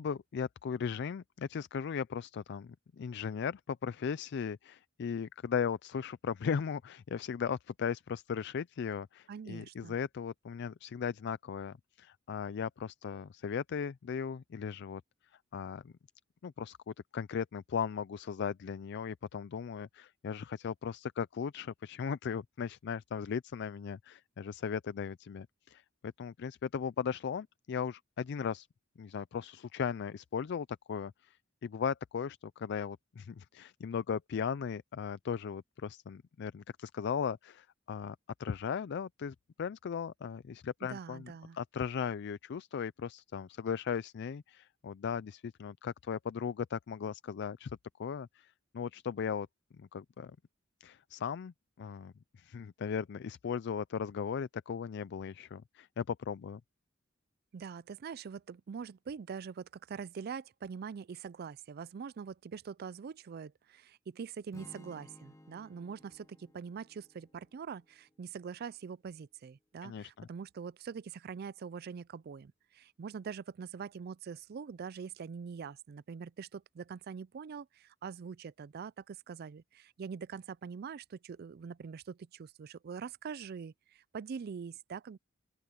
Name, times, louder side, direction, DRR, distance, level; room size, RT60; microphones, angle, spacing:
voice 1, 0.0-15.0 15.5-15.9 16.4-28.7 29.0-31.4 31.6-49.5 49.8-50.3 50.8-56.6 69.8-70.3, left 6 dB, 55° left, 0.4 m, -37 dB
voice 2, 9.3-10.0 40.8-41.6 57.5-85.2, right 6 dB, 50° right, 0.4 m, -44 dB
Strum, 64.5-68.7, left 1 dB, 15° left, 0.9 m, -58 dB
open air
head